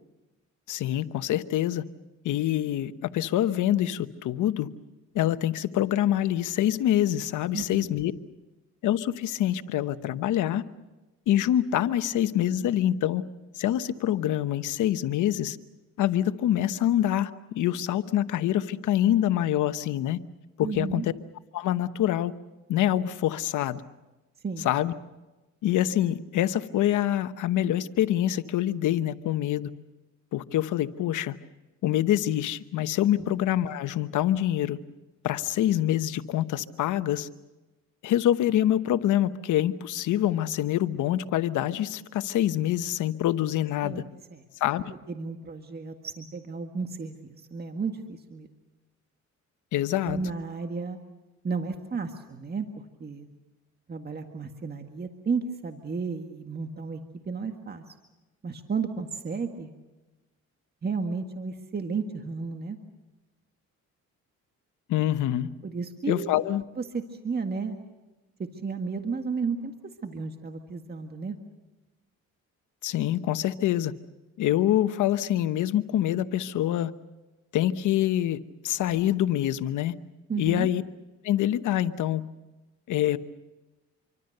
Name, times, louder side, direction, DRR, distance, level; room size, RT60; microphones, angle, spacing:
voice 1, 0.7-1.8 2.2-4.7 5.1-8.1 8.8-10.6 11.3-13.2 13.6-15.6 16.0-20.2 20.6-21.0 21.5-22.3 22.7-23.8 24.6-24.9 25.6-29.7 30.3-31.4 31.8-34.8 35.2-37.3 38.0-44.0 44.6-44.8 49.7-50.2 64.9-65.5 66.1-66.6 72.8-73.9 74.4-76.9 77.5-78.4 78.6-79.9 80.4-80.8 81.2-82.2 82.9-83.2, left 12 dB, 80° left, 12 dB, 1.1 m, -25 dB
voice 2, 7.5-7.9 20.6-21.1 24.4-24.7 43.8-44.0 44.3-44.5 44.9-48.5 50.0-51.0 51.4-52.7 53.0-53.3 53.9-57.8 58.4-59.7 60.8-62.8 65.6-66.3 66.8-67.8 68.4-69.7 70.0-71.4 80.3-80.7, right 5 dB, 30° right, 5 dB, 1.8 m, -33 dB
27.0 x 24.0 x 6.7 m, 1.1 s
cardioid pair, 90°, 30 cm